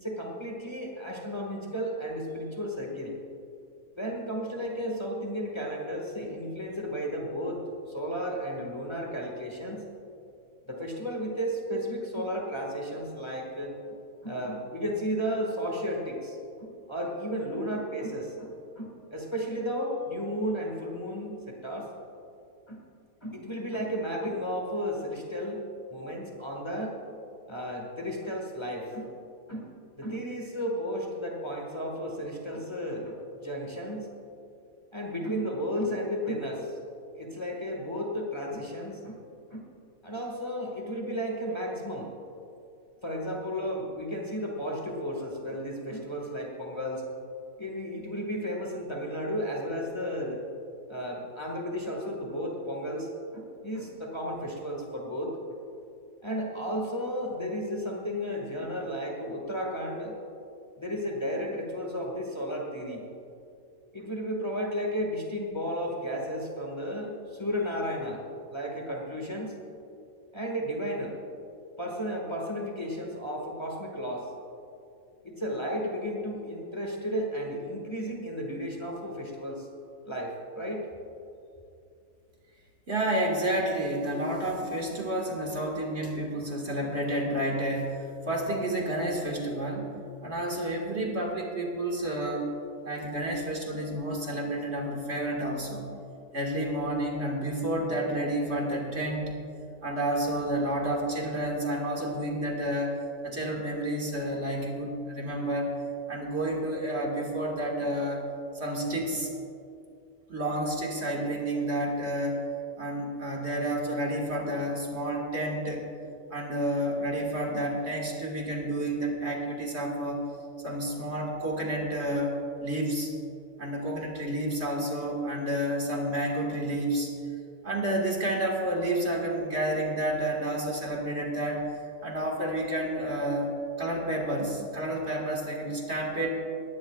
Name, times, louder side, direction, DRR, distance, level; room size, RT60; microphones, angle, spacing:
voice 1, 0.0-3.1 4.0-7.6 7.9-9.9 10.7-13.7 14.2-18.5 18.8-21.9 22.7-22.8 23.2-27.0 27.5-29.1 29.5-29.7 30.0-34.1 34.9-36.7 37.2-39.2 39.5-39.6 40.0-42.1 43.0-47.0 47.6-50.4 50.9-53.1 53.3-55.4 56.2-60.1 60.8-63.0 63.9-68.2 68.5-69.6 70.3-71.2 71.8-74.3 75.2-79.7 80.1-80.8, equal, 20° left, -1 dB, 1.7 m, -33 dB
voice 2, 82.9-89.9 90.2-92.5 92.8-95.9 96.3-99.3 99.8-103.0 103.2-105.7 106.1-108.3 108.6-109.3 110.3-112.4 112.8-115.9 116.3-120.2 120.6-123.1 123.6-127.1 127.6-131.7 132.0-136.4, right 1 dB, 50° right, 0 dB, 2.1 m, -30 dB
20.5 x 16.0 x 2.4 m, 2.5 s
omnidirectional pair, 1.5 m